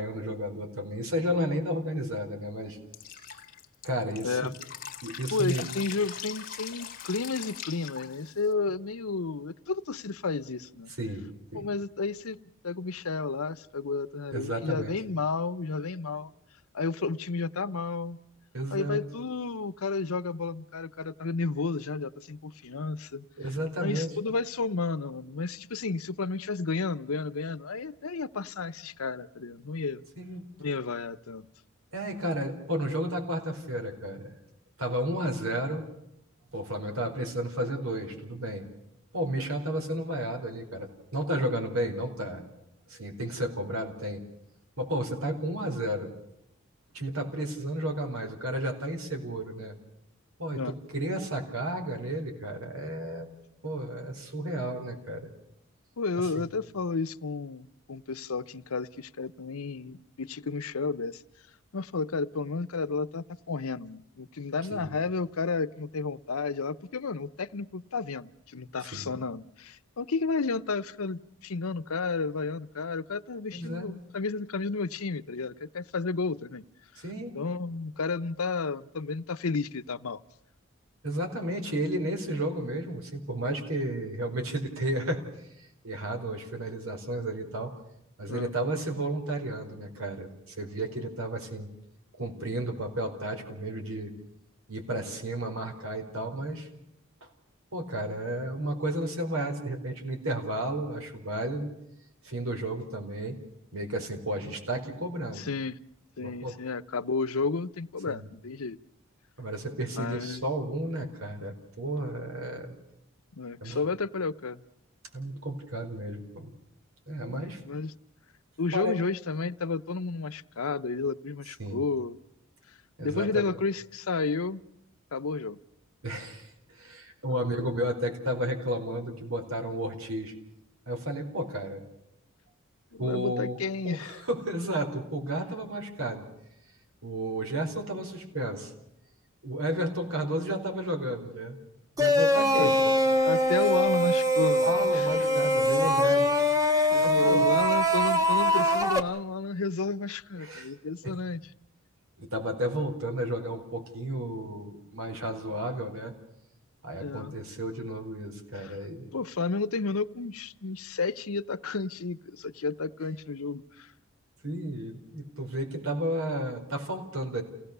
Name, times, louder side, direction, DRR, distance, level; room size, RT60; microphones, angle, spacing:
voice 1, 0.0-2.8 3.8-4.4 5.0-5.6 11.0-11.2 11.5-11.7 14.3-14.9 18.5-19.0 23.4-24.1 30.2-30.5 31.9-34.3 34.8-35.8 36.5-38.7 39.1-42.4 42.9-44.2 44.8-46.1 46.9-49.7 50.4-53.3 53.6-55.3 56.2-56.5 64.7-64.9 68.9-69.1 73.5-73.9 77.0-77.3 81.0-85.2 85.6-87.7 88.2-91.7 92.2-94.1 94.7-96.7 97.7-101.7 102.2-103.4 103.7-105.5 106.2-106.6 108.1-108.2 109.4-112.7 113.6-113.8 115.1-116.5 117.1-117.6 118.7-119.0 121.6-121.8 123.0-123.5 126.0-130.3 130.9-131.8 133.0-133.6 133.8-136.2 137.0-138.7 139.4-141.6 142.0-142.9 144.5-146.5 147.0-147.5 150.4-150.7 151.0-151.1 152.2-156.1 156.8-159.1 164.4-167.4, right 1 dB, 80° right, 4 dB, 4.9 m, -32 dB
Drip, 2.9-8.5, left 8 dB, 40° left, 1.7 m, -41 dB
voice 2, 5.3-10.9 11.5-12.4 12.6-16.3 16.7-18.2 18.7-23.2 23.8-30.0 30.6-31.5 50.5-50.7 56.0-61.2 61.7-76.6 77.3-80.2 88.3-88.5 105.4-105.8 106.2-108.8 110.0-110.5 113.4-114.6 117.3-117.9 118.6-122.2 123.0-124.6 125.1-125.6 127.3-127.6 132.9-134.2 142.6-142.7 143.2-145.4 146.9-151.4 157.0-157.3 158.6-158.7 159.1-163.9, left 4 dB, 90° left, 16 dB, 0.8 m, -32 dB
sound 1, 142.0-149.0, equal, 15° right, 1.4 m, -23 dB
29.0 x 18.0 x 6.8 m, 0.83 s
head